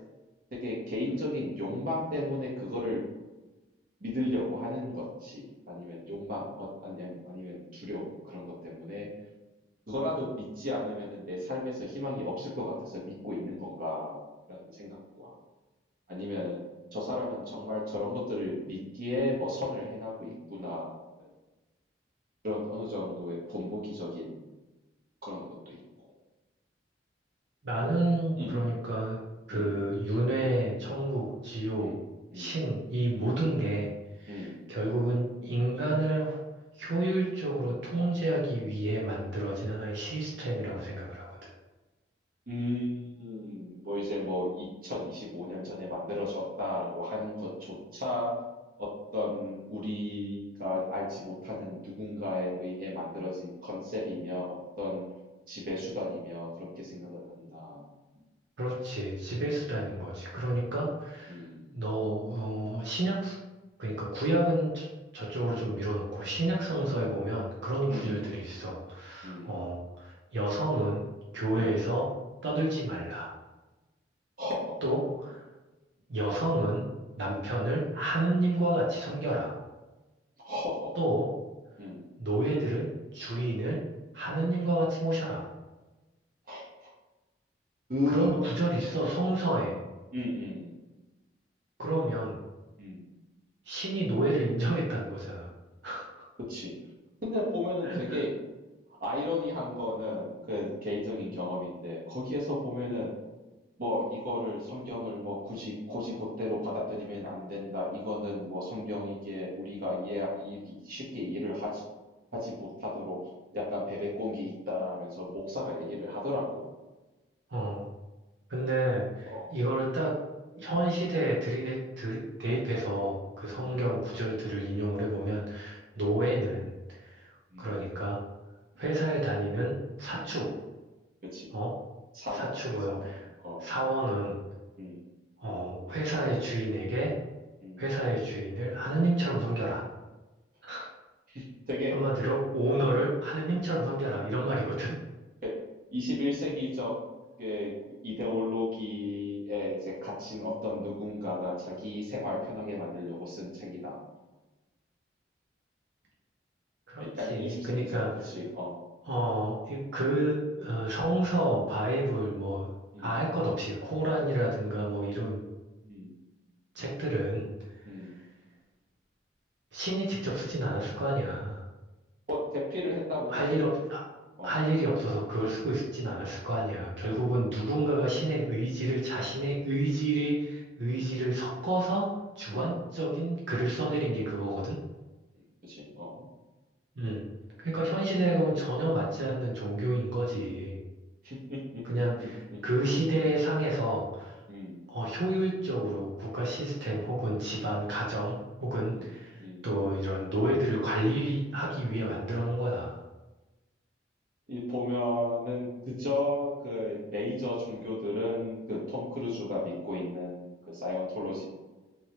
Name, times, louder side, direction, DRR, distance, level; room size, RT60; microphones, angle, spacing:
voice 1, 0.6-3.0 4.0-9.1 9.9-14.2 14.5-15.3 16.1-16.6 16.9-20.9 21.2-21.3 22.4-24.4 25.2-25.8 28.4-28.6 29.5-29.8 31.8-32.0 32.3-32.6 33.2-33.4 34.3-34.6 42.5-48.3 48.8-55.0 55.5-57.9 61.3-61.7 67.9-68.2 69.2-69.6 71.6-71.7 74.4-74.6 80.4-80.9 81.8-82.1 86.5-86.9 87.9-88.4 88.8-89.1 90.1-90.7 92.8-93.1 96.5-96.7 97.2-98.3 99.0-103.1 103.8-111.8 112.3-113.2 113.5-116.6 119.3-119.5 123.5-123.7 127.5-127.8 131.3-131.5 132.1-132.5 132.9-133.1 133.4-133.6 134.8-135.0 137.6-137.8 141.3-141.9 143.5-143.7 145.4-145.5 145.9-146.9 147.4-154.0 157.0-158.8 160.0-160.1 162.9-163.2 165.9-166.2 167.8-168.2 172.3-173.6 174.4-174.6 181.0-181.1 182.5-182.7 185.6-186.2 191.2-191.8 192.2-192.3 194.5-194.8 198.9-199.1 199.4-199.7 204.5-211.5, left 1 dB, 55° right, -5 dB, 1.1 m, -34 dB
voice 2, 27.6-29.2 29.5-31.9 32.3-33.9 34.2-36.4 36.8-41.5 58.6-61.4 61.7-63.4 63.8-64.9 65.1-71.0 71.3-72.1 72.4-73.3 74.8-75.4 76.1-76.8 77.2-79.5 81.0-81.3 82.2-82.9 83.1-83.8 84.1-85.5 88.1-89.8 91.8-92.3 93.7-95.5 95.8-96.2 97.8-98.2 117.5-117.9 118.5-120.1 120.5-127.2 127.6-128.2 128.8-130.5 131.5-131.7 132.3-133.3 133.6-134.4 135.4-137.1 137.8-139.8 140.6-140.9 141.9-145.0 156.9-158.1 159.1-162.7 163.0-165.4 166.7-167.5 167.7-167.8 169.7-171.6 173.3-174.0 174.4-182.1 182.4-184.8 187.0-187.2 187.6-190.8 191.8-194.4 194.9-203.0, right 1 dB, 85° right, -4 dB, 0.7 m, -30 dB
3.0 x 2.9 x 2.8 m, 1.1 s
head